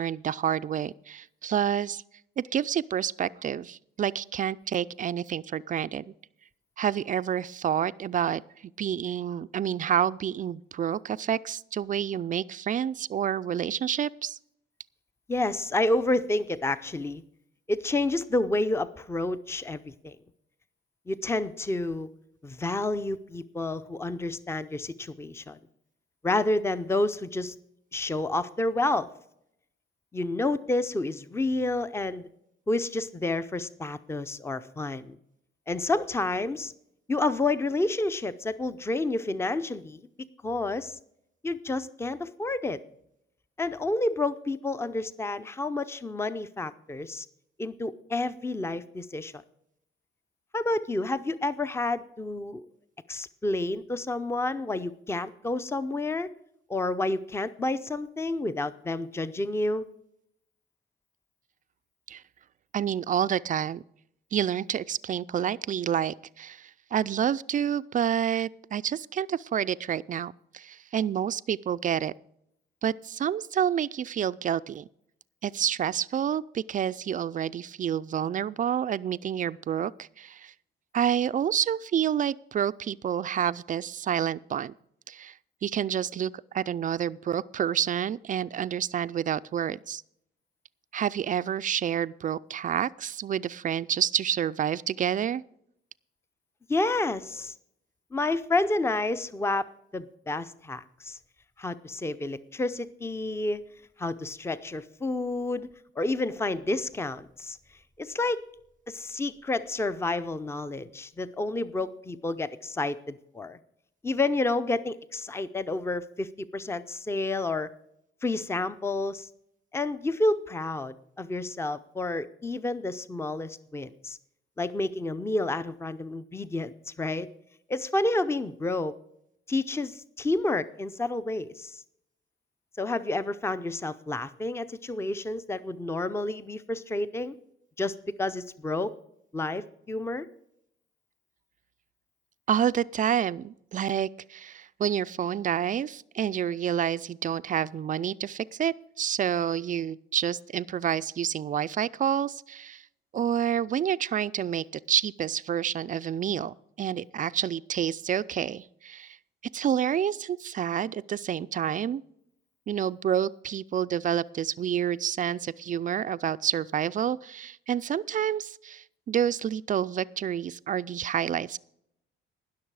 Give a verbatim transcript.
learned the hard way. Plus, it gives you perspective, like you can't take anything for granted. Have you ever thought about being, I mean, how being broke affects the way you make friends or relationships? Yes, I overthink it actually. It changes the way you approach everything. You tend to value people who understand your situation rather than those who just show off their wealth. You notice who is real and who is just there for status or fun. And sometimes you avoid relationships that will drain you financially because you just can't afford it. And only broke people understand how much money factors into every life decision. How about you? Have you ever had to explain to someone why you can't go somewhere or why you can't buy something without them judging you? I mean, all the time. You learn to explain politely, like, I'd love to, but I just can't afford it right now. And most people get it. But some still make you feel guilty. It's stressful because you already feel vulnerable admitting you're broke. I also feel like broke people have this silent bond. You can just look at another broke person and understand without words. Have you ever shared broke hacks with a friend just to survive together? Yes! My friends and I swapped the best hacks: how to save electricity, how to stretch your food, or even find discounts. It's like a secret survival knowledge that only broke people get excited for. Even, you know, getting excited over fifty percent sale or free samples. And you feel proud of yourself for even the smallest wins, like making a meal out of random ingredients, right? It's funny how being broke teaches teamwork in subtle ways. So, have you ever found yourself laughing at situations that would normally be frustrating just because it's broke life humor? All the time. Like when your phone dies and you realize you don't have money to fix it, so you just improvise using Wi Fi calls, or when you're trying to make the cheapest version of a meal and it actually tastes okay. It's hilarious and sad at the same time. You know, broke people develop this weird sense of humor about survival, and sometimes those little victories are the highlights.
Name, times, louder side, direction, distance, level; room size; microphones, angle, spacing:
voice 1, 0.0-2.0 2.4-6.0 6.8-8.4 8.8-14.4 62.1-62.2 62.7-63.8 64.3-72.1 72.8-74.9 75.4-80.5 80.9-84.7 85.1-85.4 85.6-90.0 90.9-95.4 142.5-152.8 153.1-159.2 159.5-162.0 162.7-171.6, right 9 dB, 40° right, 0.4 m, -28 dB
voice 2, 15.3-17.2 17.7-20.2 21.1-22.1 22.4-25.6 26.2-27.5 27.9-29.1 30.1-32.2 32.7-35.2 35.7-36.7 37.1-40.0 40.4-41.0 41.4-42.8 43.6-47.3 47.6-49.4 50.5-52.6 53.1-56.3 56.7-59.9 96.7-97.5 98.1-99.7 99.9-101.2 101.6-103.6 104.0-105.7 106.0-107.6 108.0-108.5 108.9-113.6 114.0-117.7 118.2-119.3 119.7-124.2 124.6-127.3 127.7-128.9 129.5-131.8 132.8-137.4 137.8-138.9 139.3-140.3, left 2 dB, 15° left, 0.6 m, -29 dB
19.0 x 6.6 x 4.8 m
cardioid pair, 90°, 20 cm